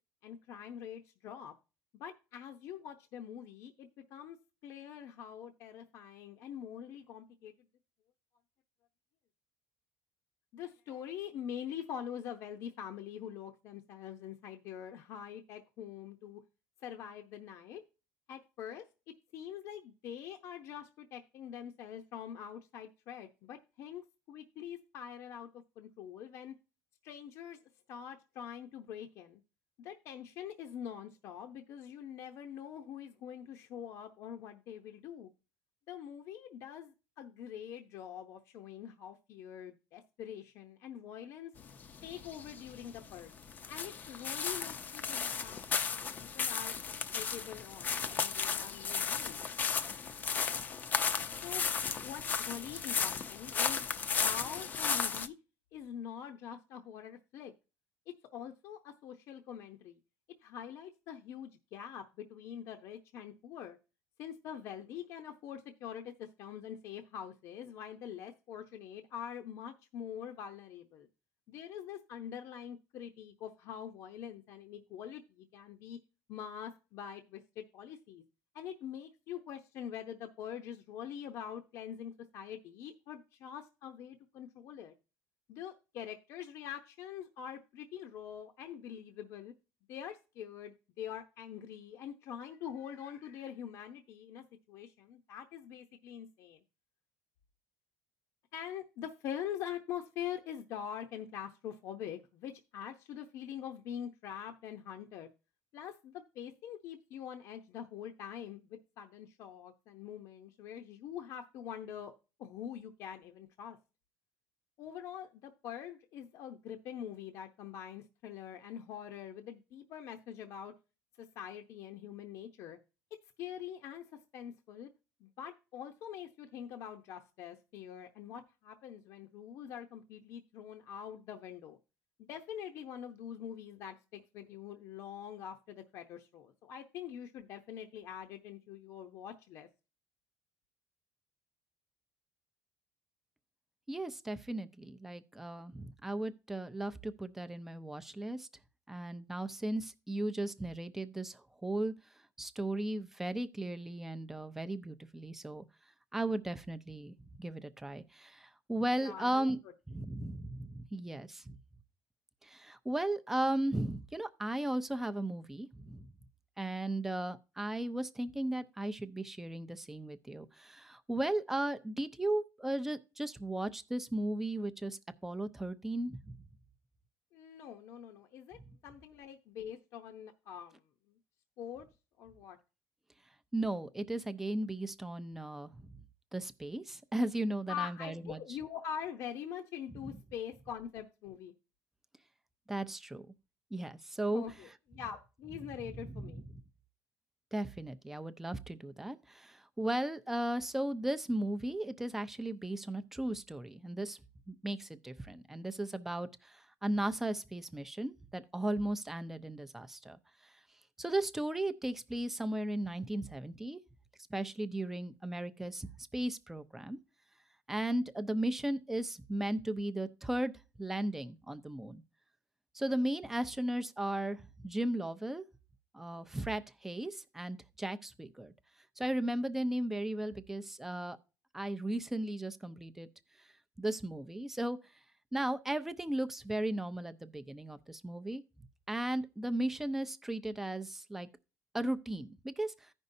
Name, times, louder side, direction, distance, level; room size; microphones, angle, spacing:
voice 1, 0.2-1.5 1.9-4.4 4.6-7.5 10.5-16.4 16.8-17.8 18.3-18.8 19.3-26.5 27.0-27.6 27.9-29.4 29.8-35.3 35.9-41.5 42.0-43.3 43.7-46.7 47.1-49.4 51.4-51.7 52.0-55.3 55.7-57.5 58.3-60.0 60.4-63.8 64.2-71.1 71.5-76.0 76.3-78.2 78.5-84.9 85.5-89.5 89.9-96.6 98.5-105.3 105.7-112.1 112.4-113.8 114.8-120.7 121.2-122.8 123.4-124.0 124.3-124.9 125.2-131.8 132.2-139.7 159.0-159.5 177.3-180.8 181.1-181.2 181.6-181.9 182.2-182.6 187.7-191.5 194.3-196.4, left 9 dB, 60° left, 0.8 m, -44 dB
sound 1, 41.6-55.3, left 6 dB, 30° left, 0.6 m, -35 dB
voice 2, 143.9-148.5 148.9-151.9 152.4-155.6 156.1-159.6 159.9-161.6 162.4-166.1 166.6-176.4 183.5-185.9 186.3-188.4 192.7-193.2 193.7-194.4 196.1-196.4 197.5-204.2 204.5-210.2 211.0-213.8 214.3-217.0 217.7-220.5 220.8-222.0 222.7-225.4 225.9-228.5 229.0-231.2 231.5-233.1 233.8-234.8 235.3-238.4 238.9-241.3 241.7-242.7, right 1 dB, 5° right, 0.6 m, -36 dB
15.5 x 5.4 x 2.7 m
cardioid pair, 145°, 5 cm